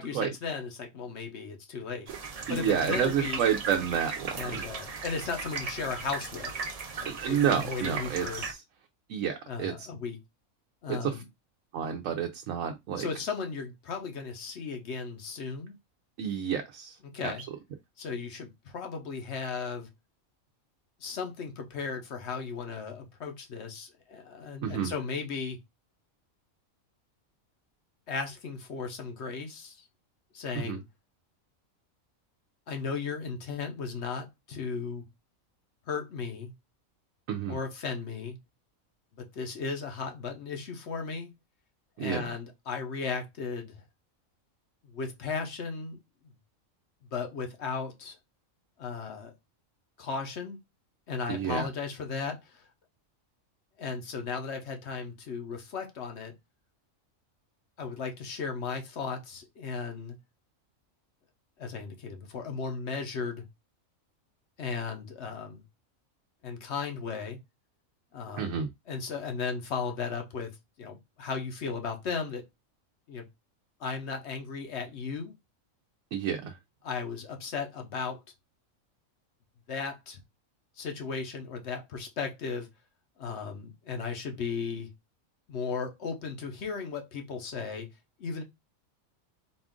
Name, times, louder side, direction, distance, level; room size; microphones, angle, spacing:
voice 1, 0.0-2.2 2.5-3.4 4.4-6.5 7.0-8.4 9.5-10.2 10.8-11.3 13.0-15.8 17.1-17.4 18.0-19.9 21.0-25.6 28.1-29.9 30.3-30.8 32.7-35.0 35.9-36.5 37.5-38.4 39.2-41.3 42.0-43.7 44.8-46.0 47.1-48.2 48.8-49.3 50.0-50.6 51.1-52.6 53.8-56.3 57.8-60.2 61.6-63.4 64.6-65.6 66.4-67.4 68.1-68.6 68.9-70.5 70.8-72.5 73.1-73.3 73.8-75.3 76.8-78.2 79.7-80.2 80.8-82.7 83.2-84.9 85.5-87.9 88.2-88.4, left 5 dB, 60° left, 1.0 m, -36 dB
sound 1, 2.1-8.5, right 4 dB, 45° right, 0.5 m, -37 dB
voice 2, 2.5-4.6 4.9-5.0 7.1-8.6 9.1-9.9 10.9-11.2 11.7-13.1 16.2-17.0 17.2-17.3 24.6-24.9 30.5-30.8 37.3-37.6 42.0-42.3 51.3-51.7 68.4-68.7 76.1-76.6, right 8 dB, 75° right, 1.0 m, -30 dB
4.1 x 2.4 x 3.6 m
omnidirectional pair, 1.4 m